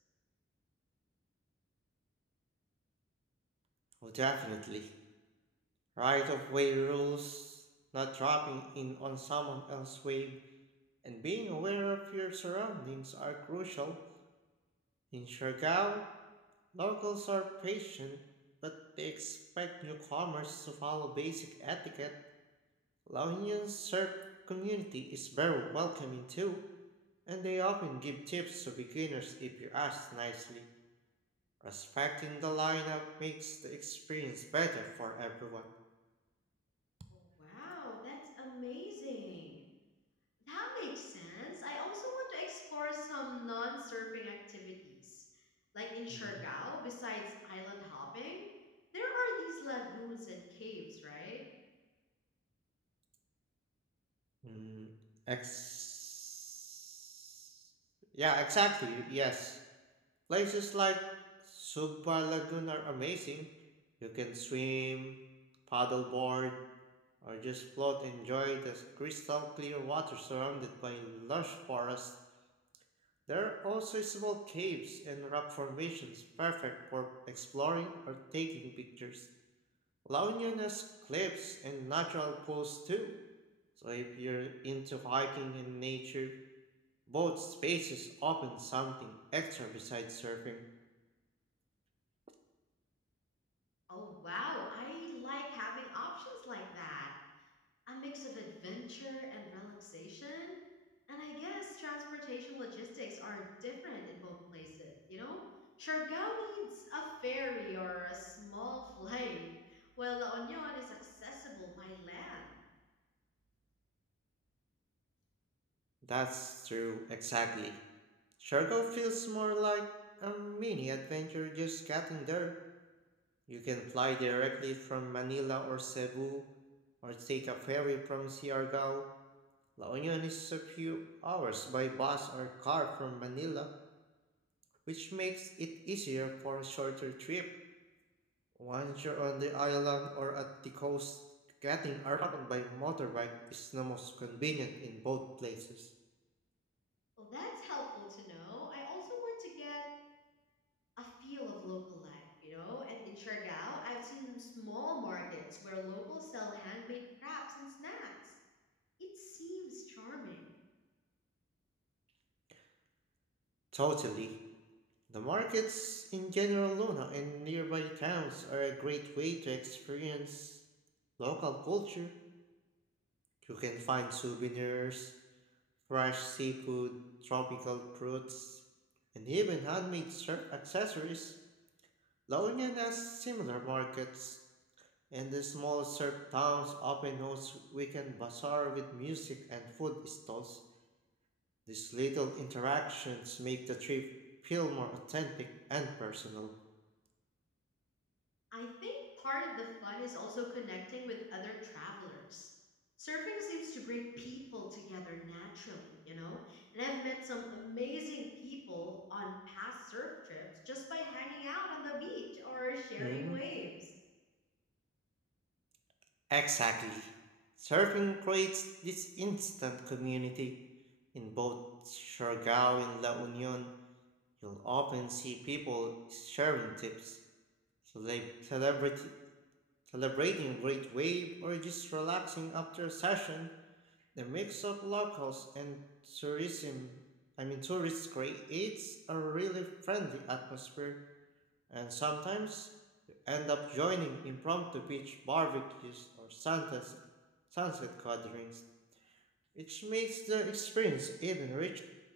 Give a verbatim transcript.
Well, definitely. Right of way rules, not dropping in on someone else's wave, and being aware of your surroundings are crucial. In Siargao, locals are patient, but they expect newcomers to follow basic etiquette. La Union's surf community is very welcoming too, and they often give tips to beginners if you ask nicely. Respecting the lineup makes the experience better for everyone. Wow, that's amazing. That makes sense. I also want to explore some non surfing activities. Like in Mhm. Siargao, besides island hopping, there are these lagoons and caves, right? Mm, ex- yeah, exactly. Yes. Places like Sugba Lagoon are amazing. You can swim, paddleboard, or just float and enjoy the crystal clear water surrounded by lush forests. There are also small caves and rock formations perfect for exploring or taking pictures. La Union has cliffs and natural pools too. So if you're into hiking and nature, both spaces open something extra besides surfing. Oh, wow. I like having options like that. A mix of adventure and relaxation. And I guess transportation logistics are different in both places, you know? Siargao needs a ferry or a small flight, while La Union is accessible by land. That's true, exactly. Shargo feels more like a mini adventure just getting there. You can fly directly from Manila or Cebu, or take a ferry from Siargao. La Union is a few hours by bus or car from Manila, which makes it easier for a shorter trip. Once you're on the island or at the coast, getting around by motorbike is the most convenient in both places. Well, that's helpful to know. I also want to get a feel of local life, you know? And in Siargao, I've seen small markets where locals sell handmade crafts and snacks. It seems charming. Totally. The markets in General Luna and nearby towns are a great way to experience local culture. You can find souvenirs, fresh seafood, tropical fruits, and even handmade surf accessories. La Union has similar markets, and the small surf towns often host weekend bazaar with music and food stalls. These little interactions make the trip feel more authentic and personal. I think part of the fun is also connecting with other travelers. Surfing seems to bring people together naturally, you know? And I've met some amazing people on past surf trips just by hanging out on the beach or sharing Mhm. waves. Exactly. Surfing creates this instant community. In both Siargao and La Union, you'll often see people sharing tips, celeb- celebrity, celebrating a great wave, or just relaxing after a session. The mix of locals and tourism, I mean tourists creates a really friendly atmosphere, and sometimes you end up joining impromptu beach barbecues or sunset, sunset gatherings, which makes the experience even richer.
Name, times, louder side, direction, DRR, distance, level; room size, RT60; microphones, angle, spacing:
voice 1, 4.0-4.9 6.0-7.6 7.9-10.4 11.0-14.0 15.1-16.0 16.7-18.2 18.6-22.1 23.1-24.1 24.5-26.6 27.3-30.6 31.6-35.7 46.2-46.4 54.4-54.9 55.3-57.5 58.1-59.6 60.3-61.0 61.5-63.5 64.0-65.2 65.7-66.6 67.2-72.1 73.3-79.2 80.1-83.2 83.8-86.3 87.1-90.6 116.1-117.8 118.4-119.9 120.2-122.6 123.5-126.4 127.0-129.0 129.8-133.7 134.9-137.5 138.6-141.2 141.6-145.9 163.7-164.3 165.1-170.6 171.2-172.1 173.5-175.1 175.9-177.0 177.2-178.6 179.2-181.3 182.3-184.4 185.1-190.6 191.7-194.1 194.4-196.5 213.0-213.4 216.3-217.1 217.6-220.5 221.1-221.6 221.9-223.7 224.4-227.2 227.9-229.1 229.9-233.5 234.2-235.8 236.1-237.0 237.4-241.0 241.7-242.7 243.3-247.0 247.5-248.5 249.6-251.8, right 3 dB, 30° right, 7 dB, 0.4 m, -37 dB
voice 2, 37.1-39.6 40.5-45.2 45.7-48.5 48.9-51.4 93.9-97.1 97.9-100.6 101.1-105.4 105.8-112.5 147.2-149.9 151.0-158.1 159.0-160.4 198.5-202.5 203.0-213.9, left 2 dB, 75° left, 1 dB, 1.0 m, -43 dB
7.0 x 4.1 x 3.9 m, 1.2 s
head